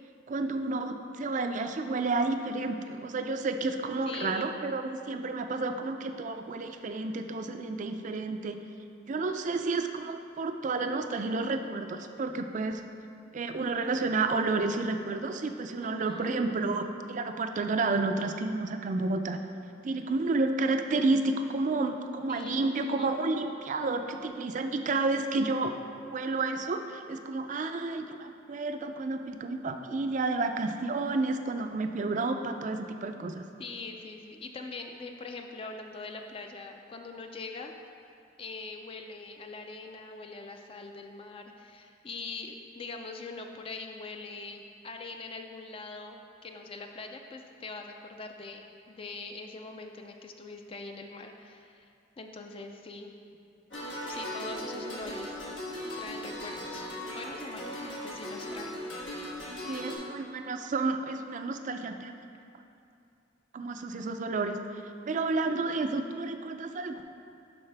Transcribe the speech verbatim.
cuando uno se va de viaje huele a diferente. O sea, yo sé que es como raro, pero a mí siempre me ha pasado como que todo huele diferente, todo se siente diferente. Yo no sé si es como por toda la nostalgia y los recuerdos, porque pues eh, uno relaciona olores y recuerdos, y pues un olor, por ejemplo, el aeropuerto El Dorado, nosotras que vivimos acá en Bogotá, tiene como un olor característico, como, como a limpio, como un limpiador que utilizan, y cada vez que yo huelo eso, es como, ay, yo me acuerdo cuando fui con mi familia de vacaciones, cuando me fui a Europa, todo ese tipo de cosas. Sí, sí, sí. Y también, de- por ejemplo, hablando de la playa, cuando uno llega, eh, huele a la arena, huele a la sal del mar. Y digamos, si uno por ahí huele arena en algún lado que no sea la playa, pues te vas a acordar de, de ese momento en el que estuviste ahí en el mar. Entonces, sí, sí, todos esos olores traen recuerdos, buenos o malos, pero pues sí los traen. Sí, es muy bueno, son, es una nostalgia terrible, como asocia esos olores. Pero hablando de eso, ¿tú recuerdas algo?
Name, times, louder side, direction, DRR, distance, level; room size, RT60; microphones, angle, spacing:
voice 1, 0.3-8.6 9.1-12.8 13.3-19.4 19.8-25.7 26.1-33.5 59.6-62.2 63.5-64.6 65.1-67.0, right 3 dB, 40° right, 7 dB, 0.4 m, -31 dB
voice 2, 4.1-4.5 15.8-16.4 22.3-23.1 33.6-37.7 38.4-51.9 52.2-53.1 54.1-58.8 59.5-59.8, left 3 dB, 30° left, 4 dB, 0.4 m, -43 dB
sound 1, 53.7-60.0, left 1 dB, 90° left, 1.5 m, -38 dB
11.0 x 4.2 x 3.4 m, 2.5 s
head